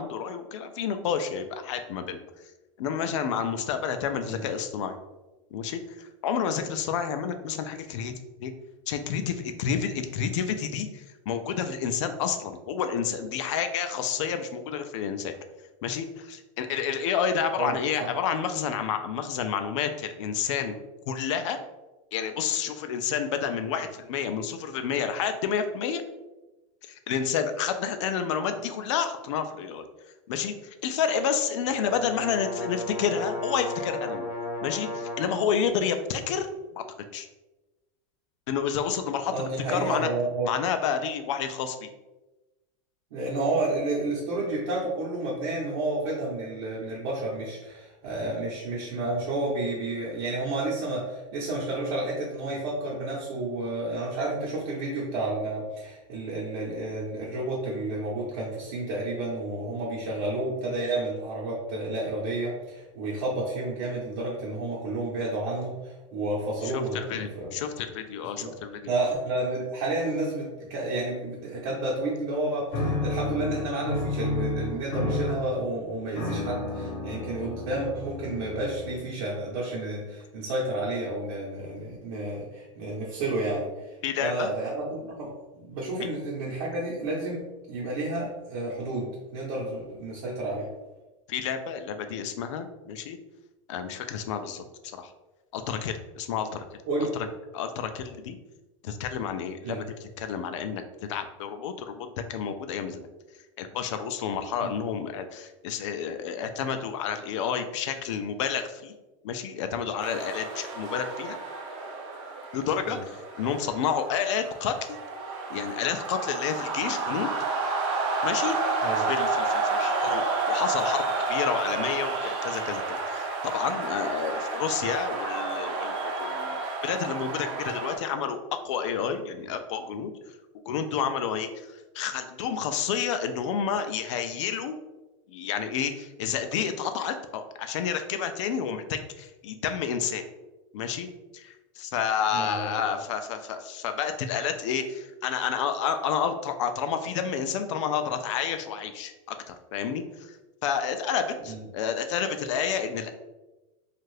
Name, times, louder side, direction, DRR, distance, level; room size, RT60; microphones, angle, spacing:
voice 1, 0.0-2.2 2.8-4.9 5.5-8.1 8.4-8.5 8.9-15.3 15.8-20.7 21.1-21.6 22.1-26.1 26.9-29.8 30.3-34.3 34.6-36.5 36.8-36.9 37.1-37.3 38.5-39.3 39.7-40.1 40.4-41.9 66.6-68.9 84.0-84.5 86.0-86.1 91.3-93.2 93.7-94.6 94.9-95.1 95.5-96.6 97.1-97.3 97.5-98.4 98.8-103.1 103.6-108.9 109.2-111.4 112.5-115.0 115.5-117.3 118.2-118.6 119.1-121.0 121.3-126.6 126.8-130.1 130.7-134.8 135.3-140.2 140.7-141.1 141.3-150.4 150.6-153.1, left 7 dB, 65° left, 8 dB, 0.4 m, -30 dB
voice 2, 17.6-18.1 39.3-40.5 43.1-67.5 68.4-68.5 68.9-87.4 87.7-90.7 96.9-97.2 99.6-99.8 104.6-104.7 112.8-113.0 118.8-119.1 142.3-142.8 151.5-151.6, right 2 dB, 60° right, -5 dB, 0.8 m, -31 dB
sound 1, 31.7-35.6, left 2 dB, 85° left, 0.9 m, -34 dB
sound 2, 72.7-79.2, left 2 dB, 40° left, 0.8 m, -31 dB
sound 3, 110.0-128.0, right 3 dB, 35° right, 0.4 m, -30 dB
2.6 x 2.4 x 3.2 m, 1.1 s
supercardioid pair, 170°, 17 cm